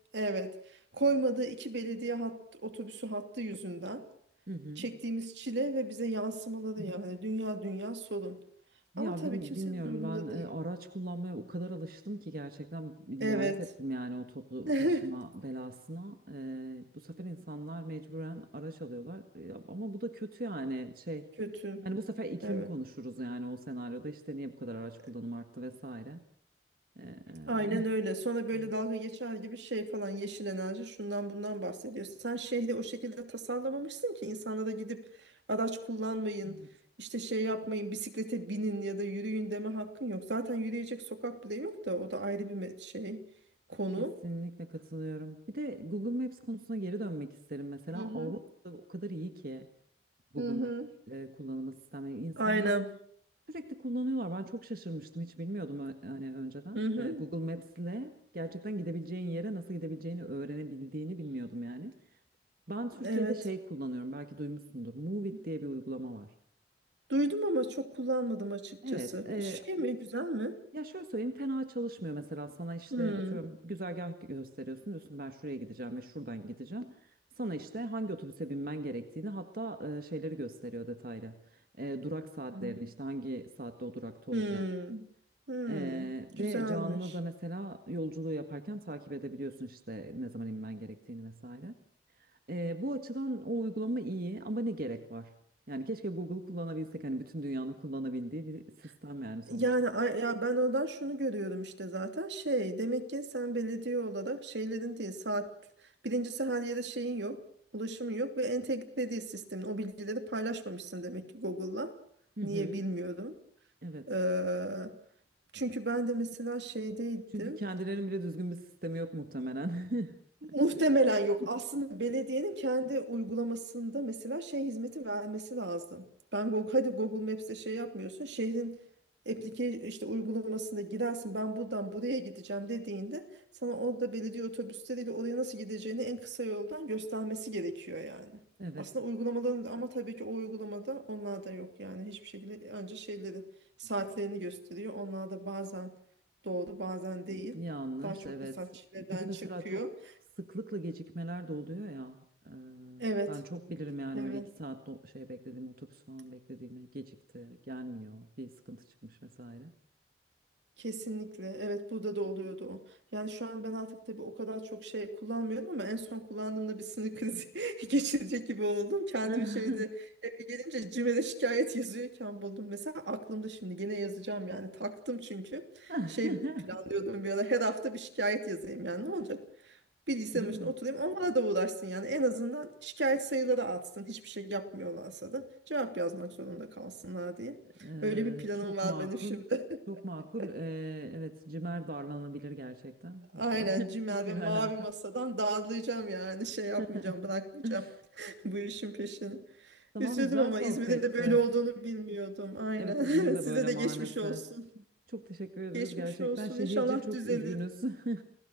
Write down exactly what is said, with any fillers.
Evet. Koymadığı iki belediye hat, otobüsü hattı yüzünden Hı hı. çektiğimiz çile ve bize yansımaları, yani dünya dünya sorun. Ama Ya tabii bil- kimsenin bilmiyorum, ben umurunda e, değil. araç kullanmaya o kadar alıştım ki gerçekten lanet Evet. ettim yani o toplu taşıma belasına. E, bu sefer insanlar mecburen araç alıyorlar. E, ama bu da kötü yani şey. Kötü. Hani bu sefer iklimi Evet. konuşuruz yani o senaryoda, işte niye bu kadar araç kullanımı arttı vesaire. E, Aynen eh. öyle. Sonra böyle dalga geçer gibi şey falan, yeşil enerji şundan bundan bahsediyorsun. Sen şehri o şekilde tasarlamamışsın ki insanlara gidip araç kullanmayın, Evet. işte şey yapmayın, bisiklete binin ya da yürüyün deme hakkın yok. Zaten yürüyecek sokak bile yok da o da ayrı bir me- şey konu. Kesinlikle katılıyorum. Bir de Google Maps konusuna geri dönmek isterim. Hı Mesela hı. Avrupa'da o kadar iyi ki Hı Google Maps hı. e, kullanımı sistemleri. İnsanlar Aynen. sürekli kullanıyorlar. Ben çok şaşırmıştım. Hiç bilmiyordum ö- hani Hı önceden. E, hı. Google Maps ile gerçekten gidebileceğin yere nasıl gidebileceğini öğrenebildiğini bilmiyordum yani. Ben Türkiye'de Evet. şey kullanıyorum. Belki duymuşsundur. Movit diye bir uygulama var. Duydum ama çok kullanmadım Evet. açıkçası. e, Şey mi, güzel mi? Ya şöyle söyleyeyim, fena çalışmıyor. Mesela sana işte Hmm. atıyorum güzergah gösteriyorsun, diyorsun ben şuraya gideceğim ve şuradan gideceğim. Sana işte hangi otobüse binmen gerektiğini, hatta e, şeyleri gösteriyor detaylı. E, durak saatlerini, işte hangi saatte o durakta olacağını. Hmm. Hmm. E, ve canlı da Güzelmiş. mesela yolculuğu yaparken takip edebiliyorsun işte ne zaman inmen gerektiğini vesaire. E, bu açıdan o uygulama iyi ama ne gerek var? Yani keşke Google kullanabilsek, hani bütün dünyanın kullanabildiği bir sistem yani sonuçta. Yani a- ya ben oradan şunu görüyorum işte, zaten şey demek ki sen belediye olarak şeylerin değil, saat birincisi her yere şeyin yok, ulaşımın yok ve entegre değil sistemin, o bilgileri paylaşmamışsın demek ki Google'la, Hı niye hı. bilmiyorum. Evet. Ee, Çünkü ben de mesela Çünkü şeydeydim. kendilerinin bile düzgün bir sistemi yok muhtemelen. Muhtemelen yok. Aslında belediyenin kendi uygulamasında mesela şey hizmeti vermesi lazım. Ben Google, hadi Google Maps'te şey yapmıyorsun. Şehrin application işte uygulamasında girersin. Ben buradan buraya gideceğim dediğinde sana orada belediye otobüsleriyle oraya nasıl gideceğini en kısa yoldan göstermesi gerekiyor yani. Evet. Aslında uygulamaların, ama tabii ki o uygulamada onlar da yok yani, hiçbir şekilde ancak şeyleri, saatlerini gösteriyor. Onlar da bazen doğru bazen değil. Daha Yanlış, çok mesela evet. Bir de çileden mesela çıkıyor. çok sıklıkla gecikmeler de oluyor ya. Ee, ben Evet, çok bilirim yani, böyle iki evet. saat do- şey beklediğim, otobüs falan beklediğimi, gecikti, gelmiyor, bir sıkıntı çıkmış vesaire. Kesinlikle. Evet, burada da oluyordu o. Yani şu an ben artık tabii o kadar çok şey kullanmıyorum ama en son kullandığımda bir sinir krizi geçirecek gibi oldum. Kendimi şeyde eve gelince CİMER'e şikayet yazıyorken buldum. Mesela aklımda şimdi gene yazacağım yani, taktım çünkü. Şey planlıyordum bir ara, her hafta bir şikayet yazayım yani, ne olacak? Bilgisayarın Değil başına mi? oturayım, onlara da uğraşsın yani. En azından şikayet sayıları artsın. Hiçbir şey yapmıyorlarsa da cevap yazmak zorunda kalsınlar diye. Öyle bir Ee, planım çok var benim makul. şimdi. Çok makul. Ee, evet, cimer darlanabilir gerçekten. Aynen, Cimer ve Mavi Cimerler. Masa'dan dağıtacağım yani, şey yapmayacağım, bırakmayacağım bu işin peşini. Tamam, Üzüldüm güzel ama İzmir'in de böyle sohbetti. olduğunu bilmiyordum. Evet, Aynen. İzmir de Size böyle de geçmiş maalesef. olsun. Çok teşekkür ederiz Geçmiş gerçekten. olsun. Şehirci İnşallah çok düzelir. üzgünüz.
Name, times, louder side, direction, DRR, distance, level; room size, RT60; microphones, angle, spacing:
voice 1, 0.1-0.5 0.9-4.0 4.8-8.4 9.0-10.5 13.2-13.6 14.7-15.1 21.4-21.9 22.4-22.7 27.5-35.0 35.5-36.6 37.0-43.2 43.7-44.1 47.9-48.3 50.4-50.9 52.4-52.9 56.7-57.2 63.0-63.3 67.1-70.6 72.9-73.4 82.5-82.8 84.3-85.1 85.5-86.1 86.4-87.0 99.5-105.5 106.0-107.4 107.7-111.9 112.4-113.3 114.1-114.9 115.5-117.6 120.5-126.0 126.3-128.8 129.3-133.2 133.6-138.3 138.8-143.4 143.8-145.9 146.4-147.6 148.0-148.2 148.6-149.3 149.6-149.9 153.0-153.3 154.1-154.5 160.8-162.8 163.1-169.9 170.4-175.9 176.2-176.4 176.7-179.4 180.1-187.6 188.0-189.6 190.4-190.5 193.3-197.8 198.2-199.7 200.0-204.7 205.7-207.6, right 2 dB, 90° right, 7 dB, 2.8 m, -33 dB
voice 2, 4.5-4.9 6.8-7.0 8.9-21.3 21.8-26.2 27.0-27.8 28.5-28.7 36.4-36.7 44.0-48.4 48.6-49.7 50.3-50.7 51.1-52.8 53.5-62.0 62.7-66.3 68.8-69.7 70.7-77.0 77.4-84.6 85.7-91.8 92.5-95.3 95.7-99.6 112.4-112.8 113.8-114.1 117.3-120.2 121.1-121.2 121.4-121.5 138.6-138.9 147.3-148.6 148.9-149.9 150.4-152.2 152.4-159.7 169.2-169.9 175.9-176.8 180.3-180.7 187.8-189.4 189.9-193.8 194.1-194.7 196.8-197.2 197.6-197.9 199.9-201.4 202.1-202.2 202.8-204.4 204.8-208.2, right 1 dB, 55° right, 8 dB, 1.8 m, -38 dB
29.5 x 18.5 x 6.6 m, 0.64 s
head